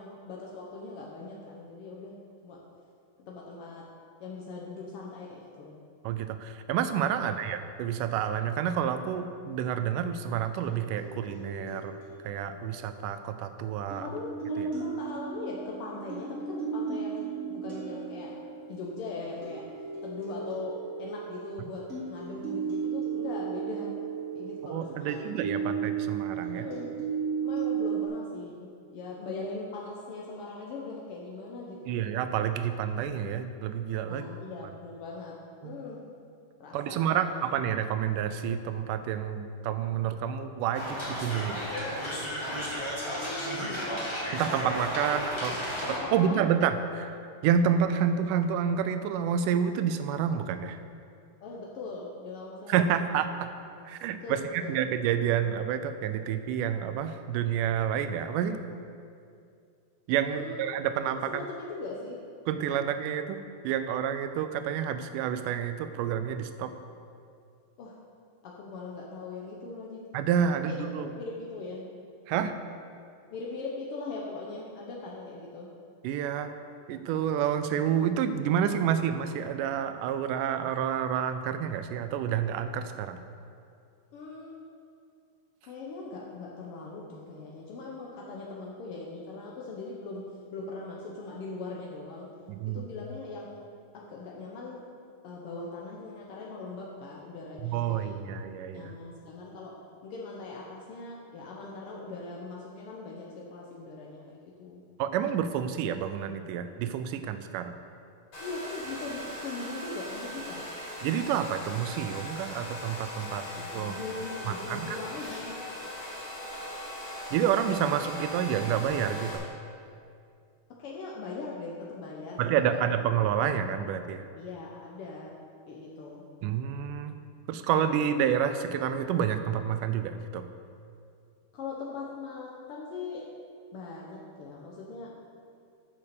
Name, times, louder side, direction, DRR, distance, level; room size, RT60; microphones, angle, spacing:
voice 1, 0.0-2.2 2.4-2.6 3.2-3.9 4.2-5.8 7.2-7.4 14.0-18.4 18.7-19.6 20.0-23.9 24.3-25.9 26.5-26.9 27.4-32.0 34.1-35.3 35.6-36.0 36.6-37.4 43.2-43.8 45.3-46.4 51.4-52.9 54.2-54.8 60.2-60.6 61.1-62.2 67.8-68.0 68.4-70.0 70.5-70.8 71.2-71.9 73.3-75.7 84.1-84.5 85.6-90.2 90.5-92.3 92.7-93.7 93.9-94.8 95.2-98.2 98.7-99.7 100.0-104.8 108.4-110.6 113.7-115.6 120.7-122.8 124.3-125.4 125.7-126.2 131.5-133.3 133.7-135.1, left 3 dB, 75° left, -3 dB, 1.3 m, -40 dB
voice 2, 6.0-11.9 12.2-14.1 14.6-14.7 24.7-26.7 31.9-34.2 35.6-35.8 36.7-41.6 44.3-45.5 46.1-50.8 52.7-53.5 53.9-58.6 60.1-61.5 62.5-63.4 63.6-66.7 70.1-71.1 72.3-72.6 76.0-76.5 76.9-83.2 92.5-92.8 97.6-98.9 105.0-107.7 111.0-114.0 114.5-114.9 117.3-119.4 122.4-124.2 126.4-127.2 127.5-130.5, right 8 dB, 90° right, 10 dB, 2.1 m, -29 dB
sound 1, 10.6-13.5 13.9-28.1, right 6 dB, 40° right, 0.9 m, -35 dB
sound 2, 40.7-46.0, equal, 25° left, 0.6 m, -33 dB
Domestic sounds home sounds, 108.3-119.4, equal, 40° left, 2.4 m, -40 dB
8.6 x 6.2 x 6.7 m, 2.4 s
omnidirectional pair, 3.6 m